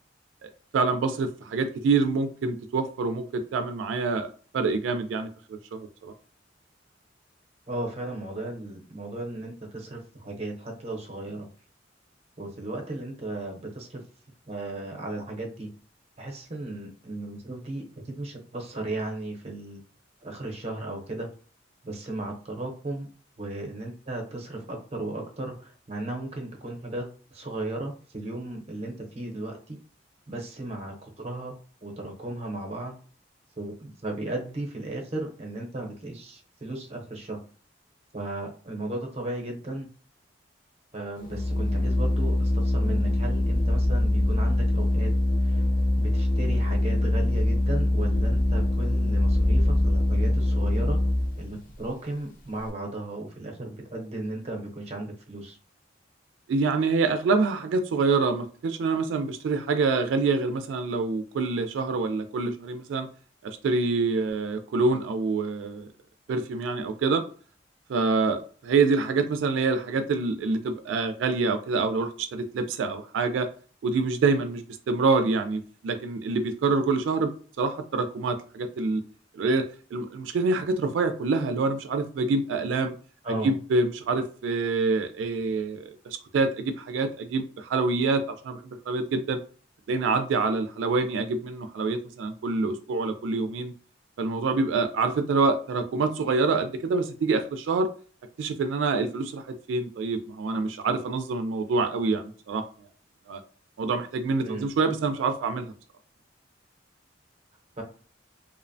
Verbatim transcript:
فعلًا باصرف في حاجات كتير ممكن تتوفّر وممكن تعمل معايا فرق جامد يعني في آخر الشهر بصراحة. آه فعلًا موضوع ال موضوع إن أنت تصرف في حاجات حتى لو صغيّرة، وفي الوقت اللي أنت بتصرف آآ على الحاجات دي، تحس إن إن المصاريف دي أكيد مش هتأثّر يعني في ال في آخر الشهر أو كده، بس مع التراكم وإن أنت تصرف أكتر وأكتر، مع إنها ممكن تكون حاجات صغيّرة في اليوم اللي أنت فيه دلوقتي، بس مع كترها وتراكمها مع بعض ف فبيأدّي في الآخر إن أنت ما بتلاقيش فلوس في آخر الشهر. فالموضوع ده طبيعي جدًا، آآ بس كنت عايز برضه أستفسر منّك، هل أنت مثلًا بيكون عندك أوقات بتشتري حاجات غالية جدًا والّا أنت كل مصاريفك على الحاجات الصغيّرة اللي بتتراكم مع بعضها وفي الآخر بتأدّي إن أنت ما بيكونش عندك فلوس؟ يعني هي أغلبها حاجات صغيّرة، ما افتكرش إن أنا مثلًا باشتري حاجة غالية غير مثلًا لو كل شهر والّا كل شهرين مثلًا أشتري كولون أو perfume يعني أو كده، ف فهي دي الحاجات مثلًا اللي هي الحاجات ال اللي تبقى غالية أو كده، أو لو رُحت اشتريت لبس أو حاجة، ودي مش دايمًا مش باستمرار يعني، لكن اللي بيتكرر كل شهر بصراحة التراكمات، الحاجات ال القليلة الم المشكلة إن هي حاجات رفايع كلّها، اللي هو أنا مش عارف باجيب أقلام، آه. أجيب مش عارف آآ بسكوتات، أجيب حاجات، أجيب حلويات عشان أنا باحب الحلويات جدًا، فتلاقيني أعدّي على الحلواني أجيب منه حلويات مثلًا كل أسبوع والّا كل يومين، فالموضوع بيبقى عارف أنت اللي هو تراكمات صغيّرة قد كده، بس تيجي آخر الشهر أكتشف إن أنا الفلوس راحت فين طيب؟ ما هو أنا مش عارف أنظّم الموضوع أوي يعني بصراحة يعني، آه، الموضوع محتاج منّي تنظيم إمم. شوية، بس أنا مش عارف أعملها بصراحة. ف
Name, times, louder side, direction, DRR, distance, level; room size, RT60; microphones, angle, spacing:
voice 1, 0.4-4.3 4.5-6.1 56.5-63.1 63.4-65.9 66.3-67.2 67.9-73.5 73.8-77.3 77.6-79.0 79.3-79.7 79.9-83.0 83.4-88.6 88.9-89.4 89.9-93.7 94.2-97.9 98.4-102.7 103.3-103.4 103.8-105.7, right 4 dB, 90° right, 8 dB, 0.3 m, -26 dB
voice 2, 7.7-11.5 12.4-14.0 14.5-15.7 16.2-19.8 20.2-21.3 21.8-23.1 23.4-29.8 30.3-31.6 31.8-33.0 33.6-37.4 38.1-39.9 40.9-45.1 45.4-45.6 46.0-51.0 51.4-55.6 83.2-83.5 104.4-104.7 107.8-107.9, right 2 dB, 35° right, 2 dB, 0.6 m, -35 dB
Organ, 41.2-51.5, left 1 dB, 45° left, 0.4 m, -23 dB
2.6 x 2.0 x 2.6 m, 0.41 s
head